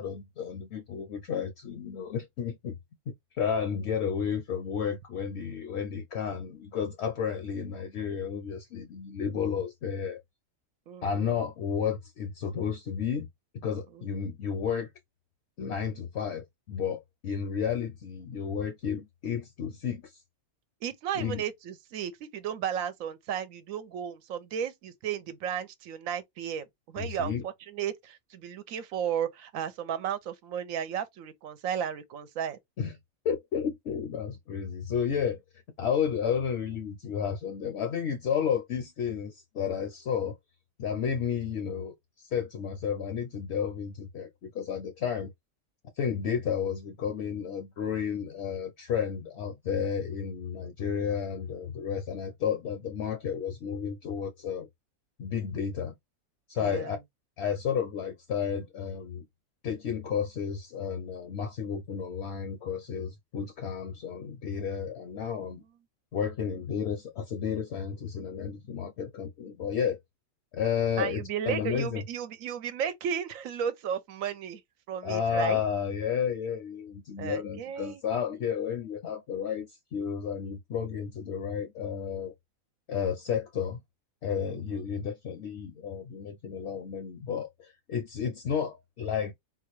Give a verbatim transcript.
of uh, the people who try to, you know, try and get away from work when they when they can, because apparently in Nigeria, obviously the labor laws there mm. are not what it's supposed to be, because you you work nine to five, but in reality you're working eight to six. It's not even eight to six. If you don't balance on time, you don't go home. Some days you stay in the branch till nine p m when you, you are unfortunate to be looking for uh, some amount of money, and you have to reconcile and reconcile. That's crazy. So yeah, I would I wouldn't really be too harsh on them. I think it's all of these things that I saw that made me, you know, said to myself, I need to delve into tech, because at the time, I think data was becoming a growing uh, trend out there in Nigeria and uh, the rest. And I thought that the market was moving towards uh, big data. So yeah. I, I, I sort of like started um, taking courses and uh, massive open online courses, boot camps on data. And now I'm working in data as a data scientist in an energy market company. But yeah. Uh, and you'll be, like, you'll, be, you'll, be, you'll be making loads of money from it, ah, right? Yeah, yeah, yeah. To be honest, okay. Because out here, when you have the right skills and you plug into the right uh, uh, sector, uh, you you definitely uh, be making a lot of money. But it's it's not like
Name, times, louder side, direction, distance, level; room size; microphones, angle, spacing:
voice 1, 0.0-2.8 3.3-10.2 11.0-13.3 13.5-14.9 15.6-20.1 21.1-21.4 27.0-27.4 32.8-32.9 33.2-35.4 35.8-40.4 40.8-45.3 46.0-54.7 55.2-55.9 56.5-57.0 57.4-59.3 59.6-65.6 66.1-70.0 70.5-72.0 75.0-82.3 82.9-83.8 84.2-89.3, left 7 dB, 60° left, 0.8 m, -32 dB
voice 2, 10.9-11.4 20.8-32.6 50.6-51.0 56.6-57.0 71.0-74.6 74.9-75.6 77.2-78.0 84.5-84.6, right 8 dB, 75° right, 1.0 m, -34 dB
3.8 x 2.2 x 3.0 m
omnidirectional pair, 1.5 m